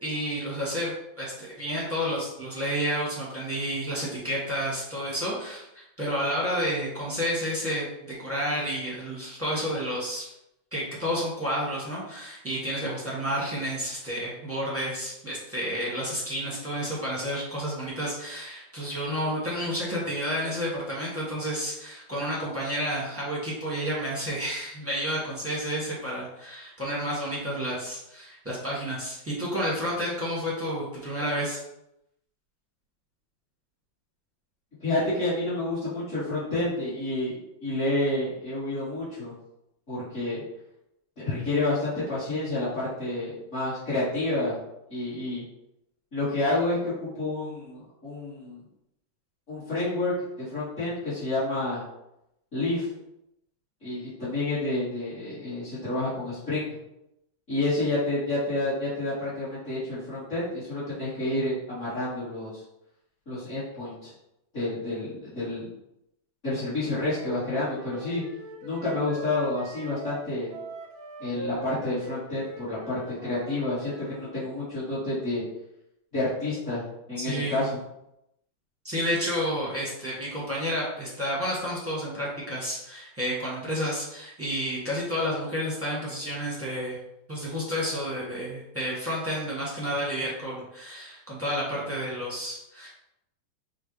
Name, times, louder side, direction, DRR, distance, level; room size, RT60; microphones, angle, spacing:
voice 1, 0.0-10.3 10.7-31.6 77.2-77.7 78.8-87.0 87.3-92.9, equal, 10° right, -6 dB, 0.9 m, -30 dB
voice 2, 34.8-37.3 37.6-39.3 39.9-40.4 41.2-44.6 44.9-45.4 46.1-48.6 49.5-50.1 50.4-51.8 52.5-52.9 53.8-56.8 57.5-62.6 63.3-64.1 64.5-65.7 66.4-68.2 68.6-70.5 71.2-75.4 76.1-76.8 77.1-77.7, left 2 dB, 40° left, -13 dB, 2.0 m, -29 dB
Wind instrument woodwind instrument, 66.9-74.3, right 2 dB, 80° right, 0.5 m, -41 dB
5.9 x 2.5 x 3.1 m, 0.84 s
omnidirectional pair, 2.1 m